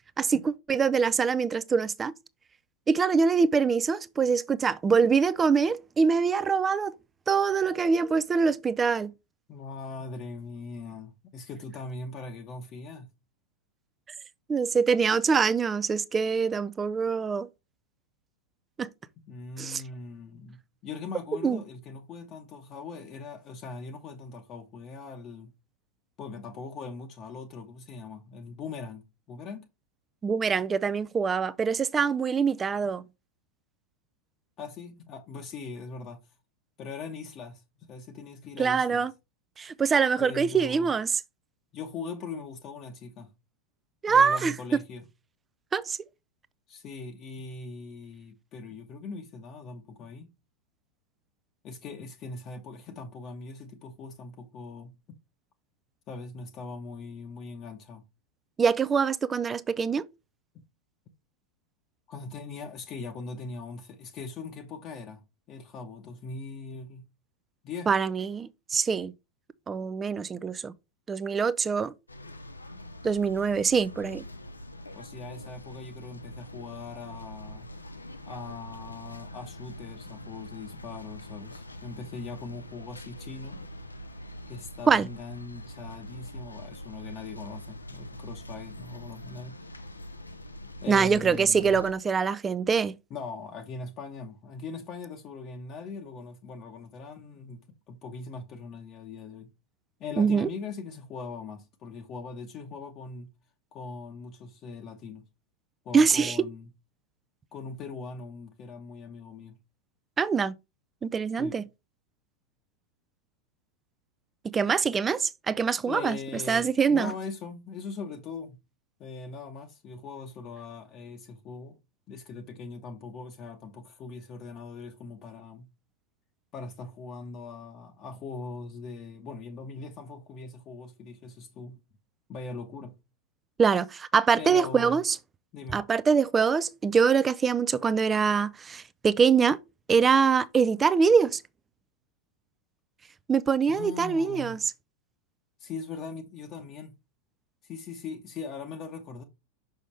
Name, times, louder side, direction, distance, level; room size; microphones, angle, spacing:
voice 1, 0.7-2.1 2.9-6.9 7.3-9.1 14.5-17.5 18.8-18.9 19.6-19.8 21.4-21.6 30.2-33.0 38.6-39.1 39.6-41.1 44.0-44.8 45.7-46.0 58.6-60.0 67.9-69.1 69.7-70.7 71.1-71.9 73.0-74.2 84.9-85.1 90.9-92.9 100.2-100.5 105.9-106.4 110.2-110.5 111.0-111.6 114.4-117.1 133.6-135.2 135.7-139.6 139.9-141.4 143.3-144.6, right 5 dB, 20° right, 0.5 m, -24 dB
voice 2, 9.5-13.1 19.3-25.5 26.2-29.7 34.6-36.2 36.8-39.0 40.2-40.9 41.7-43.3 44.1-45.0 46.7-50.3 51.6-55.2 56.1-58.0 60.5-60.6 62.1-65.2 65.5-67.1 67.6-67.9 74.9-77.7 78.2-83.6 84.5-89.6 90.8-91.8 93.1-97.6 97.9-99.5 100.0-103.3 103.7-105.2 105.8-106.7 107.5-109.6 111.4-111.6 115.9-118.6 119.0-121.8 122.1-125.7 126.5-131.8 132.3-133.0 134.4-135.0 135.5-135.9 143.7-144.6 145.6-146.9 147.6-149.2, left 4 dB, 35° left, 1.0 m, -41 dB
sound 1, 72.1-91.9, left 1 dB, 80° left, 0.7 m, -44 dB
6.2 x 5.6 x 3.3 m
figure-of-eight pair, 90°, 0 cm